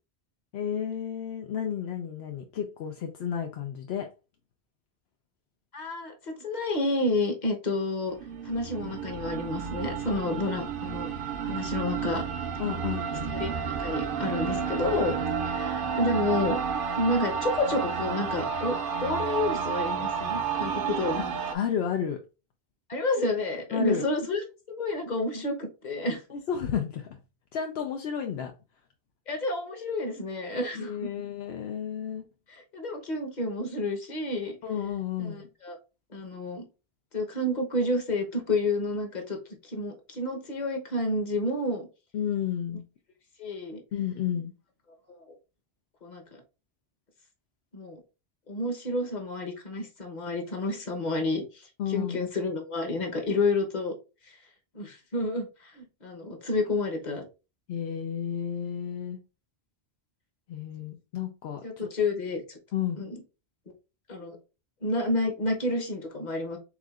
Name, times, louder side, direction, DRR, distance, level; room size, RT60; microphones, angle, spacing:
voice 1, 0.5-4.1 12.6-13.1 21.5-22.2 23.7-24.1 26.3-27.2 27.5-28.5 30.7-32.2 34.6-35.5 42.1-42.8 43.9-44.5 51.8-52.3 57.7-59.2 60.5-61.9 62.7-63.1, left 8 dB, 85° left, 3 dB, 0.9 m, -32 dB
voice 2, 5.7-8.1 8.4-11.1 11.4-12.2 13.3-15.2 15.4-16.6 17.0-18.8 19.0-21.3 22.9-24.4 24.8-26.2 29.3-31.2 32.5-34.6 35.2-35.8 36.1-36.6 37.1-39.4 39.6-41.9 43.4-43.8 45.2-45.3 46.0-46.4 47.7-48.0 48.5-53.9 54.7-57.2 61.6-62.6 63.0-63.2 64.1-64.4 64.8-66.6, left 2 dB, 45° left, 4 dB, 1.1 m, -30 dB
sound 1, 8.1-21.6, right 6 dB, 65° right, 0.8 m, -31 dB
4.8 x 3.6 x 2.4 m, 0.30 s
omnidirectional pair, 1.0 m